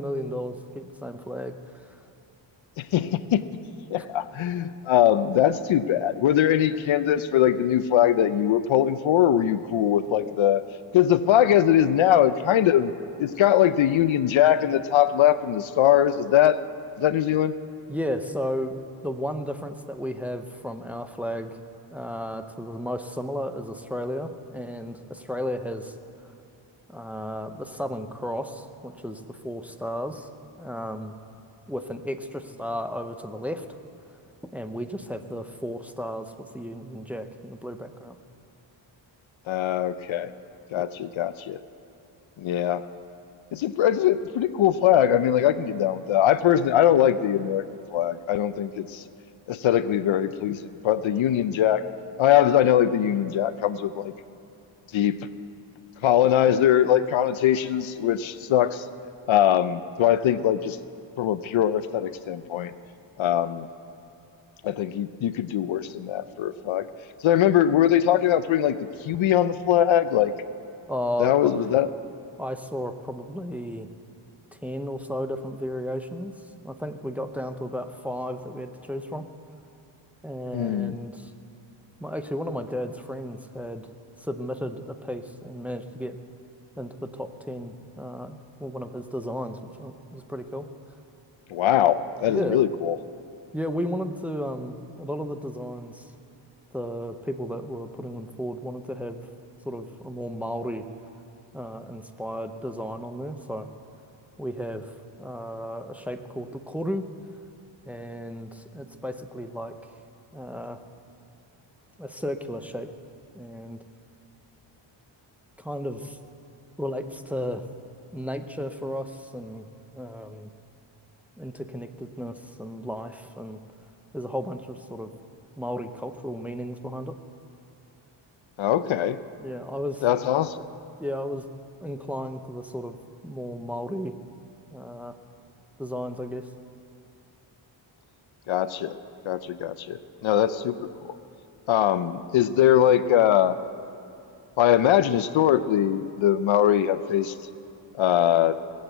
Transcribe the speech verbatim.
million dollars to keep the same flag. Yeah, um, that's too bad. Were there any candidates for like the new flag that you were polling for, or were you cool with like the? Because the flag as it is now, it kind of it's got like the Union Jack in the top left and the stars. Is that is that New Zealand? Yeah. So the one difference that we have from our flag uh, to the most similar is Australia, and Australia has uh, the Southern Cross, which is the four stars. Um, with an extra star over to the left, and we just have the four stars with the Union Jack in the blue background. Uh, okay, gotcha, gotcha. Yeah, it's a, it's a pretty cool flag. I mean, like, I can get down with that. I personally, I don't like the American flag. I don't think it's aesthetically very pleasing, but the Union Jack, I have, I know like the Union Jack comes with like deep colonizer like connotations, which sucks. Um, so I think like just from a pure aesthetic standpoint, um, I think you, you could do worse than that for a flag. So I remember, were they talking about putting like the Q B on the flag? Like, uh, that was, was that? I saw probably ten or so different variations. I think we got down to about five that we had to choose from. And mm. my, actually one of my dad's friends had submitted a piece and managed to get into the top ten, uh, one of his designs, which was pretty cool. Wow, that yeah. is really cool. Yeah, we wanted to, um, a lot of the designs, the people that were putting them forward wanted to have sort of a more Māori uh, inspired design on there. So we have uh, a shape called the koru, and it's basically like uh, a circular shape and kind of relates to nature for us and um, interconnectedness and life, and there's a whole bunch of sort of Māori cultural meanings behind it. Okay. Yeah, I was. That's awesome. Yeah, I was inclined to the sort of more Māori uh, designs, I guess. Gotcha, gotcha, gotcha. No, that's super cool. Um, is there like, uh, I imagine historically the Maori have faced uh,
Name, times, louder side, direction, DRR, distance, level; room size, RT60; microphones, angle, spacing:
voice 1, 0.0-2.0 17.9-18.8 19.0-21.6 21.9-26.0 26.9-30.3 30.6-31.1 31.7-33.7 34.4-38.2 40.8-40.9 70.9-71.7 72.4-73.9 74.5-79.3 80.2-81.3 82.0-83.9 84.2-86.2 86.8-90.7 92.3-92.6 93.5-96.1 96.7-99.2 99.6-100.9 101.5-103.7 104.4-107.1 107.8-109.7 110.3-110.8 112.0-112.9 113.3-113.8 115.6-116.2 116.8-117.7 118.1-119.7 119.9-120.5 121.4-123.6 124.1-125.1 125.6-127.2 129.4-130.0 131.0-131.4 131.8-133.0 133.2-134.1 134.7-135.2 135.8-136.5, equal, 5° right, 7 dB, 0.7 m, -33 dB
voice 2, 2.8-3.4 3.9-10.6 10.9-12.9 13.2-16.6 17.0-17.5 39.5-40.3 40.7-41.6 42.4-42.8 43.5-49.0 49.5-51.8 52.2-54.1 54.9-55.3 56.0-58.9 59.3-60.8 61.2-62.7 63.2-63.7 64.6-66.9 67.2-70.3 71.2-71.9 80.5-80.9 91.5-93.0 128.6-129.2 130.0-130.6 138.5-139.0 139.2-140.8 141.0-141.2 141.7-143.6 144.6-147.3 148.0-148.6, left 11 dB, 75° left, 14 dB, 0.6 m, -21 dB
20.0 x 8.0 x 8.1 m, 2.7 s
cardioid pair, 100°, 48 cm